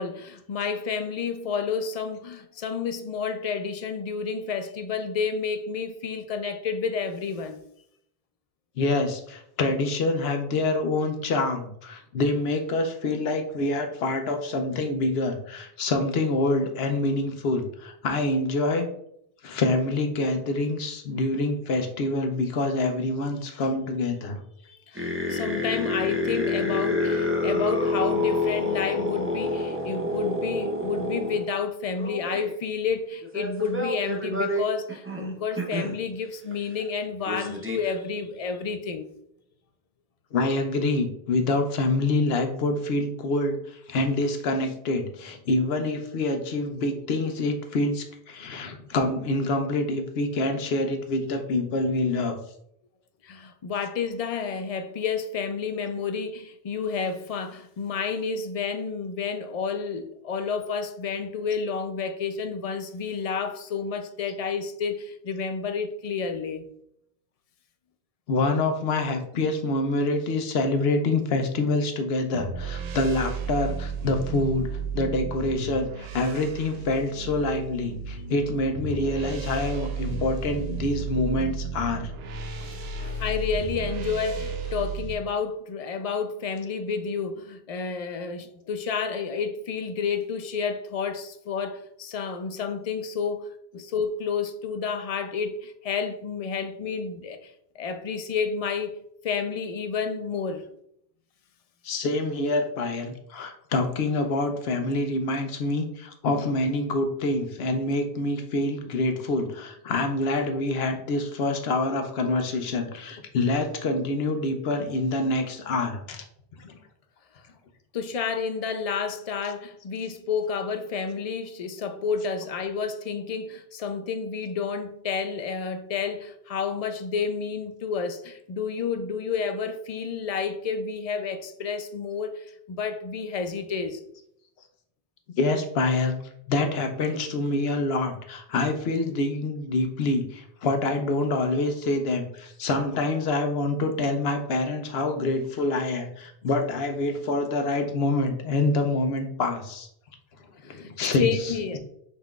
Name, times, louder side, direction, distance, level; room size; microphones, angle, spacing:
voice 1, 0.0-7.6 24.7-39.1 53.2-66.6 83.0-93.5 93.7-97.5 97.8-98.9 99.2-100.7 117.3-117.4 117.9-134.0 150.6-150.9 151.2-151.8, left 5 dB, 50° left, 0.5 m, -30 dB
voice 2, 8.8-18.9 19.4-24.4 40.3-52.4 68.3-82.1 82.6-82.9 101.8-116.3 116.5-116.7 135.4-136.2 136.5-149.9 150.6-151.5, left 2 dB, 85° left, 0.9 m, -26 dB
sound 1, 25.0-31.4 32.0-32.5 33.2-36.0 36.5-36.6 36.8-36.9 37.3-37.9, left 2 dB, 15° right, 0.5 m, -28 dB
sound 2, 72.3-85.1, right 5 dB, 80° right, 0.8 m, -33 dB
5.6 x 3.9 x 2.4 m
omnidirectional pair, 1.0 m